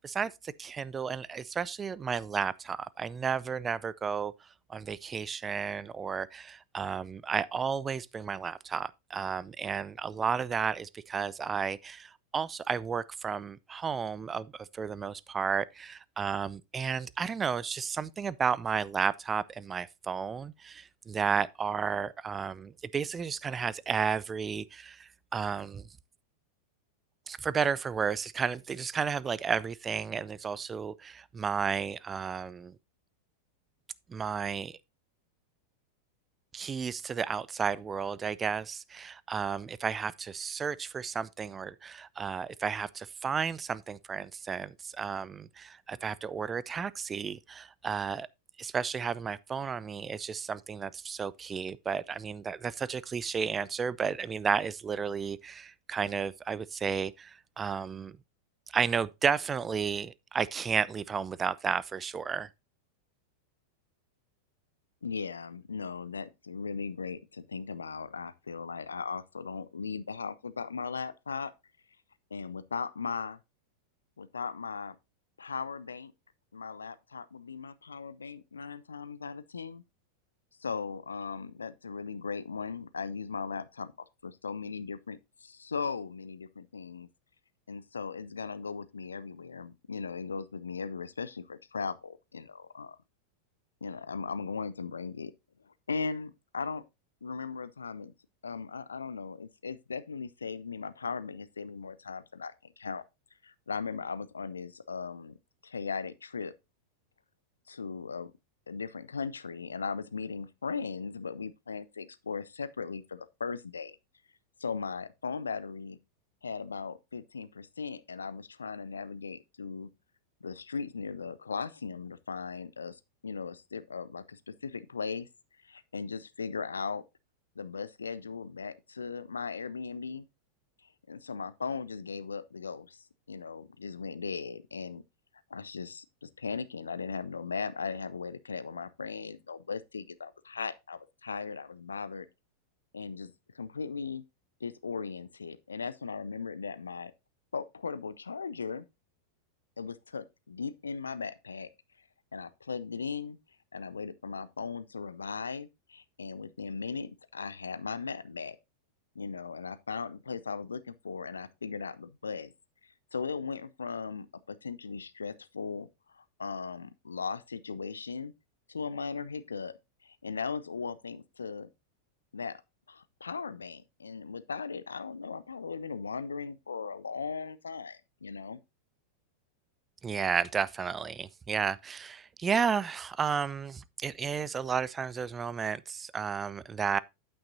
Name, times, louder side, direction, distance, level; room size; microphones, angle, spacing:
voice 1, 0.0-4.3 4.7-25.9 27.3-32.8 34.1-34.8 36.5-48.3 48.6-58.2 58.7-62.5 180.0-187.0, right 6 dB, 20° right, 0.4 m, -32 dB
voice 2, 65.0-71.5 72.3-73.4 74.2-75.0 75.4-76.1 76.5-79.8 80.6-83.9 84.2-87.1 87.7-93.0 93.8-95.3 95.6-96.8 97.2-98.1 98.4-103.0 103.4-105.4 105.6-106.5 107.7-108.3 108.7-114.0 114.6-116.0 116.4-119.9 120.4-125.3 125.6-127.0 127.6-130.3 131.1-135.0 135.5-142.3 142.9-144.2 144.6-147.1 147.5-148.8 149.8-151.7 152.3-153.4 153.7-158.6 159.2-162.5 162.8-168.3 168.7-169.7 170.0-171.7 172.3-172.6 172.9-178.6, left 5 dB, 75° left, 0.5 m, -38 dB
8.7 x 8.7 x 2.6 m
figure-of-eight pair, 90°, 0 cm